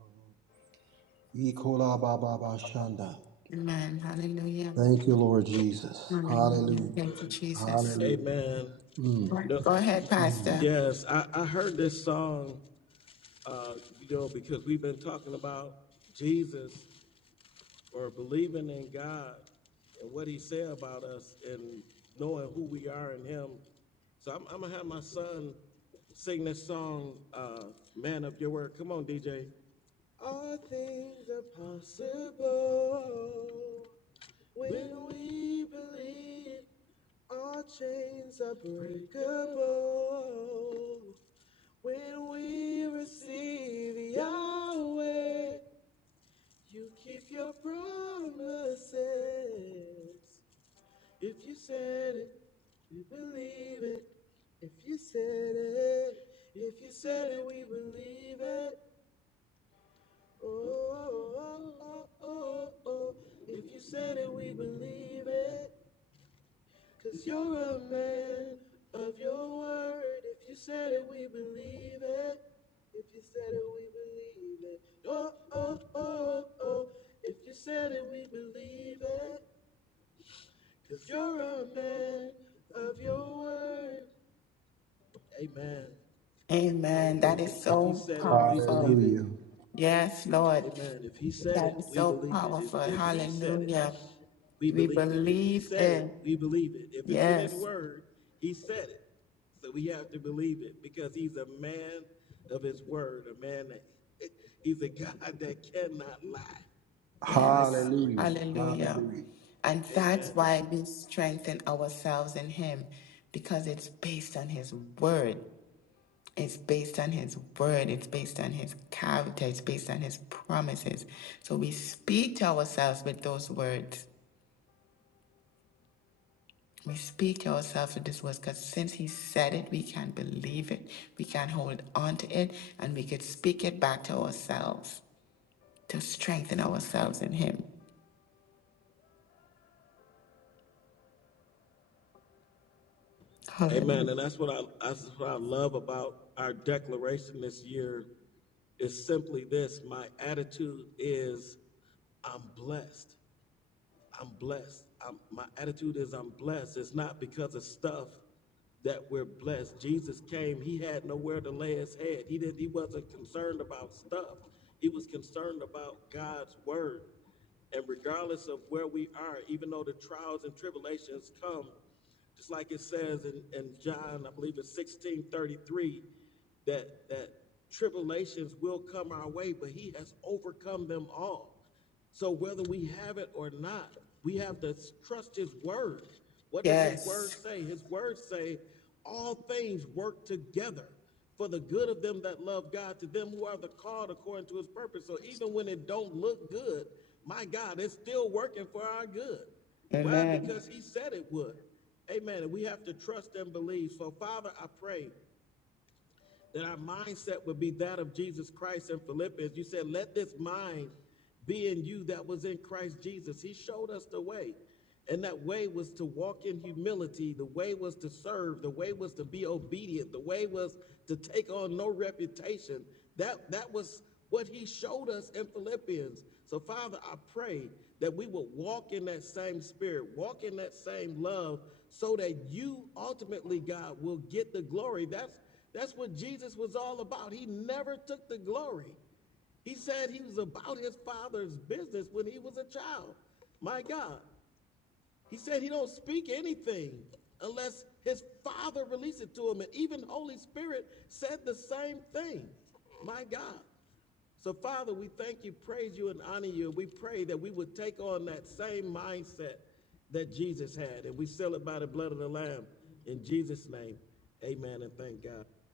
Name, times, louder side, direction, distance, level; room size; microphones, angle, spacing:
voice 1, 1.3-3.2 4.8-6.9 7.5-8.2 9.0-9.3 10.2-10.6 88.3-89.3 107.2-108.3 108.6-109.2, right 10 dB, 85° right, 1.0 m, -28 dB
voice 2, 3.5-4.8 6.1-8.0 9.3-10.7 86.5-89.0 89.7-90.9 91.5-93.9 94.7-96.1 97.1-97.5 107.3-107.6 108.2-109.0 109.6-115.4 116.4-124.0 126.8-135.0 135.9-137.6 143.4-144.1 186.6-187.4 199.9-200.5, left 11 dB, 65° left, 1.2 m, -31 dB
voice 3, 8.0-8.8 9.0-9.1 9.4-9.6 10.6-12.6 13.1-15.7 16.0-17.0 17.5-19.4 19.9-21.8 22.1-23.6 24.2-25.5 26.1-29.5 30.2-33.9 34.2-36.6 37.3-41.1 41.8-45.6 46.7-50.2 51.2-52.3 52.9-54.0 54.6-58.8 60.4-65.7 67.0-68.6 68.9-72.4 72.9-74.8 75.0-76.9 77.2-79.4 80.2-80.5 80.9-82.3 82.7-84.1 85.3-85.9 86.9-87.6 87.8-89.1 90.6-93.6 93.9-94.0 94.6-98.0 98.4-99.0 99.6-102.1 102.4-103.8 104.2-106.7 107.3-107.9 109.9-110.3 143.7-148.0 148.8-151.5 152.2-153.0 154.1-158.1 158.8-164.5 164.8-167.0 167.7-171.7 172.4-176.0 176.7-177.3 177.7-181.5 182.1-183.9 184.2-186.2 186.5-190.9 191.4-196.9 197.2-199.5 200.0-201.5 202.1-205.1 206.5-210.9 211.4-214.5 215.1-222.8 223.2-224.0 224.3-226.2 226.5-227.7 228.0-231.6 231.9-235.4 235.7-238.9 239.7-243.1 243.6-244.2 245.3-247.0 247.4-252.5 252.9-253.6 254.4-259.6 260.1-264.0 264.4-265.4, left 6 dB, 35° left, 1.0 m, -37 dB
25.5 x 24.5 x 8.6 m
cardioid pair, 110°, 17 cm